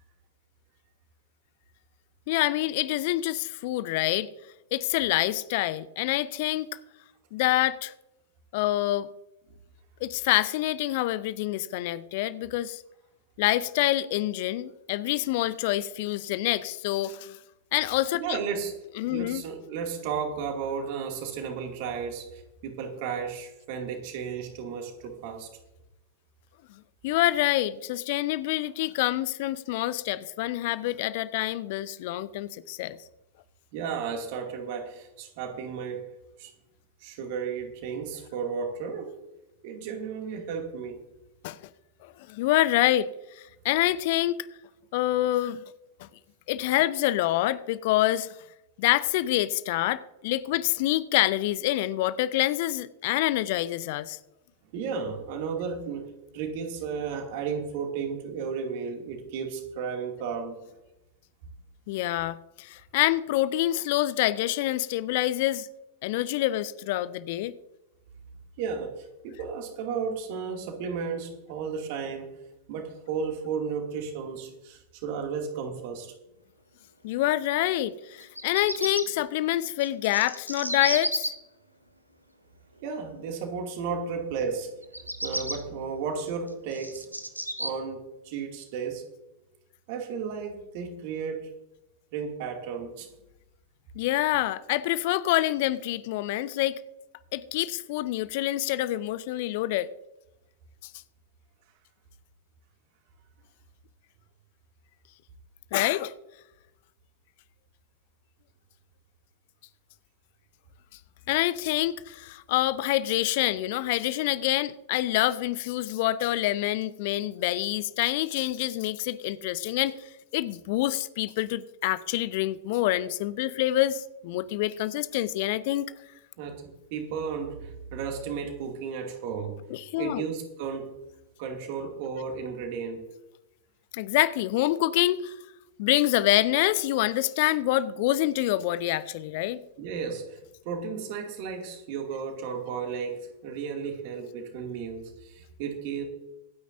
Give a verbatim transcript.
Yeah, I mean, it isn't just food, right? It's a lifestyle. And I think that uh, it's fascinating how everything is connected because lifestyle engine, every small choice fuels the next. So, and also, Yeah, to, let's let's Mhm. let's talk about uh, sustainable rides. People crash when they change too much too fast. You are right. Sustainability comes from small steps. One habit at a time builds long term success. Yeah, I started by swapping my sh- sugary drinks for water. It genuinely helped me. You are right. And I think uh, it helps a lot because that's a great start. Liquid sneak calories in and water cleanses and energizes us. Yeah, another mm, trick is uh, adding protein to every meal. It keeps craving calm. Yeah. And protein slows digestion and stabilizes energy levels throughout the day. Yeah, people ask about uh, supplements all the time, but whole food nutrition sh- should always come first. You are right. And I think supplements fill gaps, not diets. Yeah, they supports not replace. Uh, but uh, what's your takes on cheats days? I feel like they create ring patterns. Yeah, I prefer calling them treat moments. Like, it keeps food neutral instead of emotionally loaded. Right? And I think uh, hydration, you know, hydration again, I love infused water, lemon, mint, berries. Tiny changes makes it interesting and it boosts people to actually drink more and simple flavors motivate consistency. And I think, That people un- underestimate cooking at home. It yeah, gives con- control over ingredient. exactly. Home cooking brings awareness. You understand what goes into your body actually, right? Yes, protein snacks like yogurt or boiled eggs really help between meals. It keeps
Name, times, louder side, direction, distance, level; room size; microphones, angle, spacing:
voice 1, 2.3-4.3 4.7-6.7 7.3-7.9 8.5-9.1 10.0-12.8 13.4-17.4 17.7-18.4 19.0-19.4 27.0-33.0 41.4-41.6 42.0-43.1 43.6-44.4 44.9-45.6 46.0-46.1 46.5-48.3 48.8-54.2 61.9-65.7 66.0-67.5 77.0-81.3 94.0-96.8 97.3-99.9 105.7-106.1 111.3-119.9 120.3-125.9 129.7-130.2 133.9-135.3 135.8-139.6, left 15 dB, 50° left, 0.6 m, -26 dB
voice 2, 18.2-18.7 19.1-25.5 33.7-36.0 36.4-36.5 37.0-39.1 39.6-41.0 54.7-56.1 56.3-60.6 68.6-72.3 72.7-76.1 82.8-84.7 85.2-87.1 87.6-89.0 89.9-91.5 92.1-93.1 126.4-129.6 130.0-130.9 131.4-133.0 139.8-140.4 140.6-146.0, right 6 dB, 50° right, 2.5 m, -33 dB
Bird vocalization bird call bird song, 78.2-79.0 79.8-81.3 84.8-85.6 86.2-87.7, right 1 dB, 85° right, 1.1 m, -32 dB
25.0 x 9.3 x 2.7 m
figure-of-eight pair, 90°, 0 cm